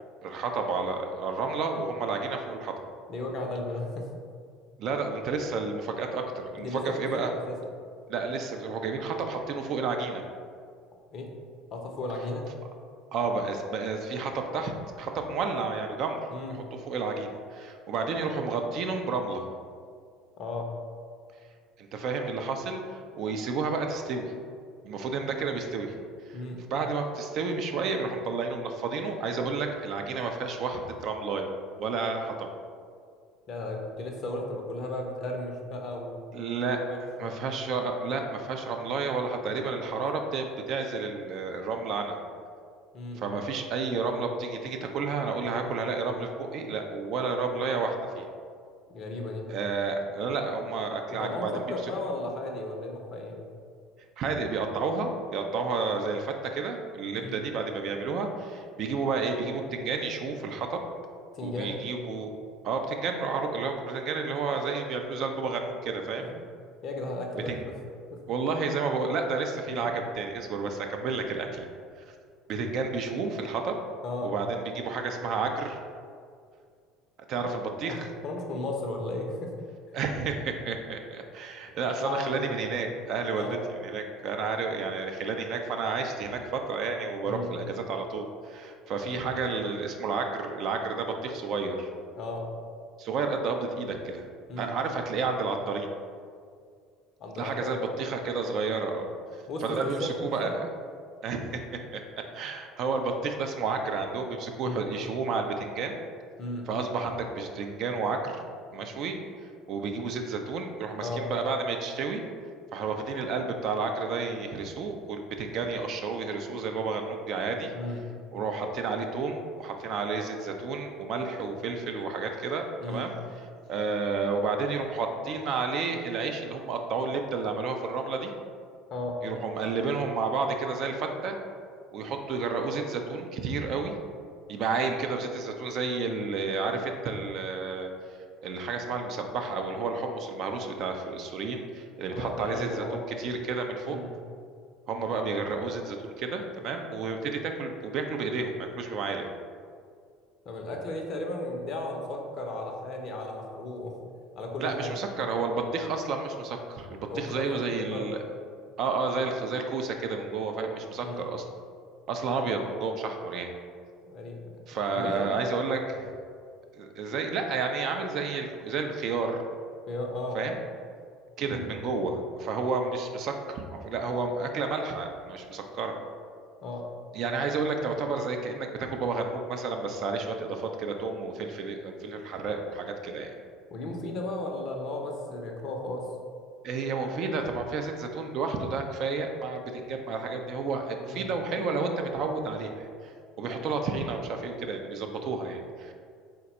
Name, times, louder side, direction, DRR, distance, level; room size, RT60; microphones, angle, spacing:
voice 1, 0.2-2.7 4.8-7.3 8.1-10.2 13.1-19.4 21.8-24.3 24.8-25.9 26.3-26.4 26.7-31.5 31.8-32.5 36.3-36.8 37.2-42.2 43.2-48.3 49.5-51.6 54.2-60.8 61.4-62.3 62.6-66.3 67.5-67.6 68.3-71.7 72.5-73.8 74.2-75.8 77.3-78.1 79.9-83.5 83.8-91.9 93.0-94.2 94.6-95.9 97.4-99.1 99.6-100.7 101.2-101.6 101.9-102.0 102.3-106.0 106.7-108.4 108.7-109.2 109.7-112.2 112.7-117.7 118.3-123.2 123.7-128.3 129.2-131.4 131.9-134.0 134.5-137.9 138.4-144.0 144.9-149.3 154.6-158.2 158.8-161.5 162.1-163.5 164.7-166.1 166.7-169.4 170.3-170.6 171.4-175.9 177.1-183.3 186.6-195.9, right 4 dB, 50° right, 4 dB, 0.3 m, -31 dB
voice 2, 3.1-4.1 6.5-7.7 11.1-11.3 11.7-12.5 16.3-16.6 20.4-20.7 26.3-26.6 33.5-36.2 36.8-37.4 42.9-43.3 48.9-49.5 51.1-53.4 57.1-57.4 61.3-61.8 66.2-66.4 66.8-67.8 68.1-68.2 69.7-69.9 74.0-74.4 77.4-79.5 81.9-82.5 83.3-83.7 87.2-87.6 92.2-92.4 94.5-94.7 97.2-98.1 99.5-100.4 104.6-104.9 106.4-106.7 111.0-111.3 117.7-118.0 122.8-123.1 128.9-129.2 142.1-143.0 143.9-144.2 150.5-153.9 154.4-155.3 157.1-157.6 157.9-158.1 161.0-161.3 164.1-164.5 164.9-165.3 169.9-170.4 171.4-171.8 176.6-176.8 183.7-186.1 191.0-191.3, left 2 dB, 45° left, 2 dB, 0.6 m, -35 dB
4.0 x 2.1 x 3.9 m, 2.2 s
figure-of-eight pair, 60°, 0 cm